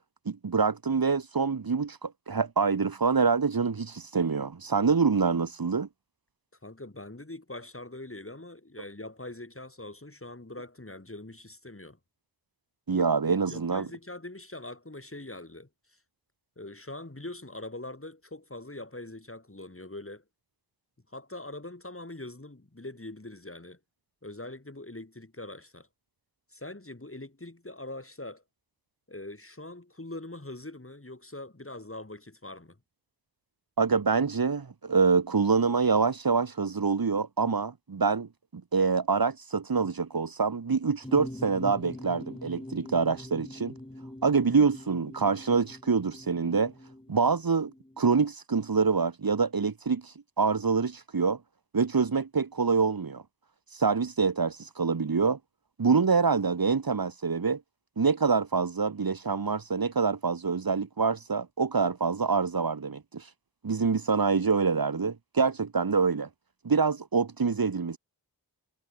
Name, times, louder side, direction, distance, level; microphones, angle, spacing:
voice 1, 0.3-5.9 12.9-13.9 33.8-38.3 38.7-43.7 44.2-46.7 47.1-51.4 51.7-53.2 53.7-55.4 55.8-57.6 58.0-63.3 63.6-66.3 66.6-68.0, right 5 dB, 60° right, 1.2 m, -26 dB
voice 2, 6.6-12.0 12.9-16.0 16.6-20.2 21.1-23.8 24.2-25.9 26.5-28.4 29.1-32.8, left 2 dB, 35° left, 6.5 m, -43 dB
sound 1, 41.0-48.3, left 1 dB, 15° left, 2.4 m, -44 dB
wide cardioid pair, 65°, 40 cm